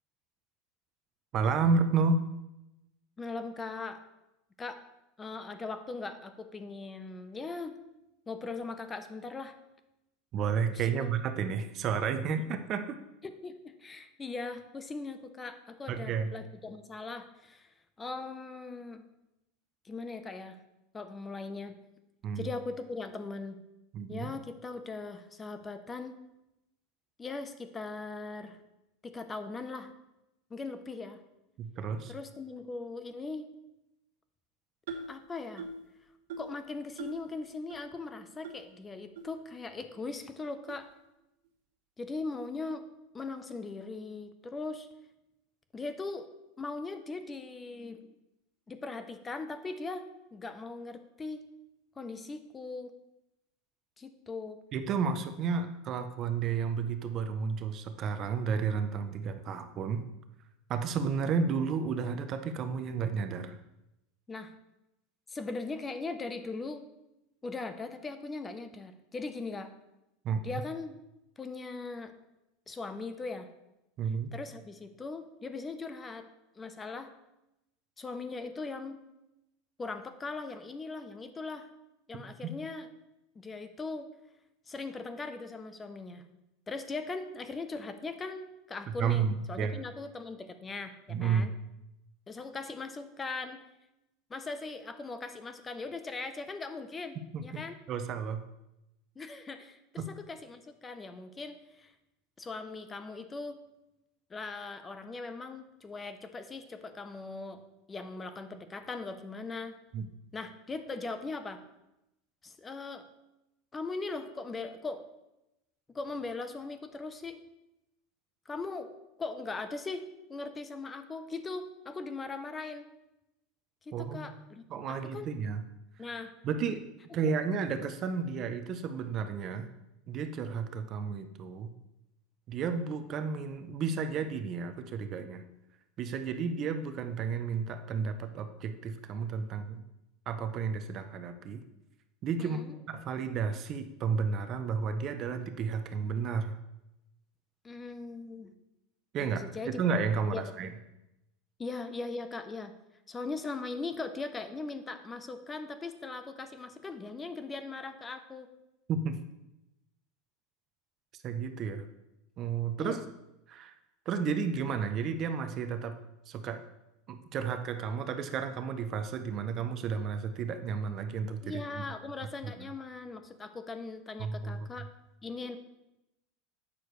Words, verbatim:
Malam, Retno. Malam Kak, Kak eh, ada waktu nggak? Aku pingin ya ngobrol sama Kakak sebentar lah. Boleh, Pusing kayaknya aku. banget ini suaranya. Iya, pusing nih aku Kak. Aku ada Oke. lagi ada masalah. Em, Gimana ya Kak ya? Kalau mulainya. Jadi Hmm. aku itu punya temen. Ya Hmm. kita udah sahabatan ya sekitar tiga tahunan lah. Mungkin lebih ya. Terus? Terus temenku ini apa ya? Kok makin kesini makin kesini aku merasa kayak dia itu kayak egois gitu loh Kak. Jadi maunya menang sendiri. Terus dia tuh maunya dia di diperhatikan tapi dia nggak mau ngerti kondisiku gitu. Itu maksudnya kelakuan dia yang begitu baru muncul sekarang dari rentang tiga tahun? Atau sebenarnya dulu udah ada tapi kamu yang nggak nyadar? Nah, sebenarnya kayaknya dari dulu udah ada tapi akunya nggak nyadar. Jadi gini Kak, dia Hmm. kan punya suami itu ya. Hmm. Terus habis itu dia biasanya curhat masalah suaminya itu yang kurang peka lah, yang inilah, yang itulah, yang akhirnya dia itu sering bertengkar gitu sama suaminya. Terus dia kan akhirnya curhatnya kan ke aku nih, Kamu, soalnya ya. kan aku teman dekatnya, ya kan. Hmm. Terus aku kasih masukan, masa sih aku mau kasih masukan ya udah cerai aja kan nggak mungkin, ya kan. Gak usah loh. Terus aku kasih masukan ya mungkin suami kamu itu lah orangnya memang cuek, coba sih coba kamu yang melakukan pendekatan atau gimana. Nah, dia t- jawabnya apa? S- eh, Kamu ini loh kok mbel- kok kok membela suamiku terus sih? Kamu kok nggak ada sih ngerti sama aku gitu? Aku dimarah-marahin gitu Oh, Kak. Loh, kok malah aku kan, gitu ya? nah, Berarti kayaknya ada kesan dia itu sebenarnya dia curhat ke kamu itu dia bukan min bisa jadi nih ya aku curiganya bisa jadi dia bukan pengen minta pendapat objektif kamu tentang apapun yang dia sedang hadapi. Dia cuma minta mm, validasi pembenaran bahwa dia adalah di pihak yang benar. mm, Ya ya nggak? bisa jadi. Itu nggak yang kamu Ya, rasain? iya, iya, iya Kak, ya. Soalnya selama ini kok dia kayaknya minta masukan, tapi setelah aku kasih masukan, dianya yang gantian marah ke aku. Bisa gitu ya. Oh, terus Iya, Terus jadi gimana? Jadi dia masih tetap suka curhat ke kamu, tapi sekarang kamu di fase di mana kamu sudah merasa tidak nyaman lagi untuk jadi iya, teman aku merasa nggak curhatnya. nyaman. Maksud aku kan tanya ke kakak, Oh, ini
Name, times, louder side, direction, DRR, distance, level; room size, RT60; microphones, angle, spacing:
voice 1, 1.3-2.2 10.3-13.0 15.9-16.3 22.2-22.5 23.9-24.3 31.6-32.1 54.7-60.0 60.7-63.6 70.2-70.5 74.0-74.3 82.4-82.5 88.9-89.8 91.1-91.5 97.3-97.6 97.9-98.4 100.0-100.1 109.9-110.1 123.9-124.3 124.7-125.6 126.4-126.8 127.1-129.7 130.1-131.7 132.5-135.4 136.0-139.8 140.3-141.6 142.2-146.6 149.1-150.7 158.9-159.2 161.1-161.8 162.4-163.0 163.5-163.7 164.1-166.0 166.3-166.6 167.1-171.9 172.4-172.7 174.2-174.7, right 5 dB, 40° right, 9 dB, 0.6 m, -32 dB
voice 2, 3.2-4.0 4.6-4.8 5.2-7.8 8.3-9.6 10.9-11.1 13.2-17.7 18.0-19.0 19.8-20.6 20.9-21.8 22.4-23.6 24.1-26.2 27.2-28.6 29.0-29.9 30.5-31.2 32.1-33.5 35.1-35.7 36.4-40.9 42.0-42.8 43.1-44.9 45.7-46.3 46.6-48.1 48.7-50.1 50.3-51.4 52.0-52.9 54.0-54.6 64.3-64.5 65.3-66.8 67.4-69.7 70.4-71.0 71.4-72.1 72.7-73.5 74.3-76.3 76.6-77.1 78.0-79.0 79.8-81.7 82.1-82.9 83.4-84.1 84.7-86.2 86.7-91.5 92.3-93.6 94.3-97.2 97.4-97.8 99.2-101.9 102.4-103.6 104.3-107.6 107.9-109.8 110.3-111.6 112.4-113.1 113.7-115.0 115.9-117.4 118.5-118.9 119.2-122.9 123.9-125.3 126.0-126.3 127.1-127.2 142.4-142.8 147.6-148.5 149.2-149.7 150.3-150.4 151.6-152.7 153.1-158.5 162.8-163.0 171.4-174.9 175.2-175.6, left 3 dB, 20° left, 9 dB, 0.6 m, -40 dB
sound 1, 34.9-35.2 35.6-35.9 36.3-36.6 37.0-37.3 37.7-37.8 38.4-38.6 39.2-39.3 39.9-40.0 40.7-40.8, right 3 dB, 80° right, 1.2 m, -41 dB
8.4 x 6.4 x 3.2 m, 0.91 s
supercardioid pair, 120°, 0 cm